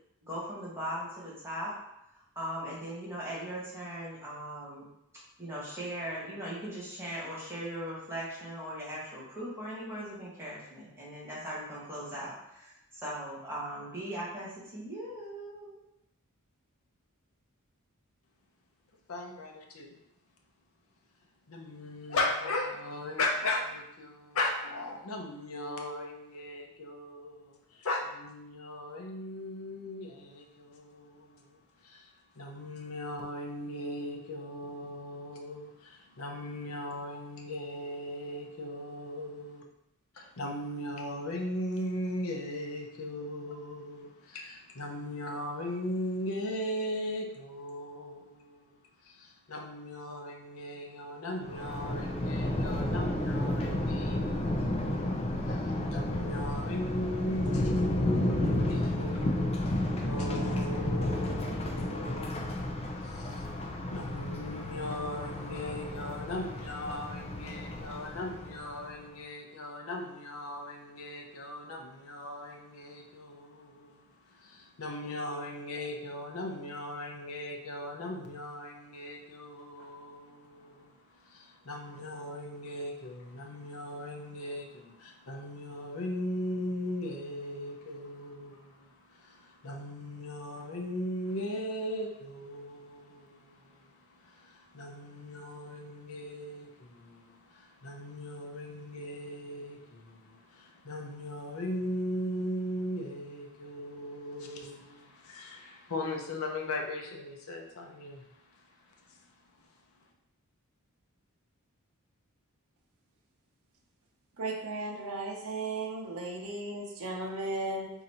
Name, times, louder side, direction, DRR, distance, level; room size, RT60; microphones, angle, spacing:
voice 1, 0.2-1.7 2.1-4.9 5.4-15.8, equal, 10° right, -7 dB, 1.5 m, -39 dB
voice 2, 19.1-20.0 21.5-39.6 40.1-109.2, left 1 dB, 70° left, 2 dB, 0.7 m, -38 dB
Thunder, 51.4-68.8, left 1 dB, 30° left, 0.5 m, -32 dB
voice 3, 114.4-117.9, right 2 dB, 75° right, 1 dB, 0.8 m, -35 dB
4.0 x 2.7 x 4.3 m, 0.83 s
head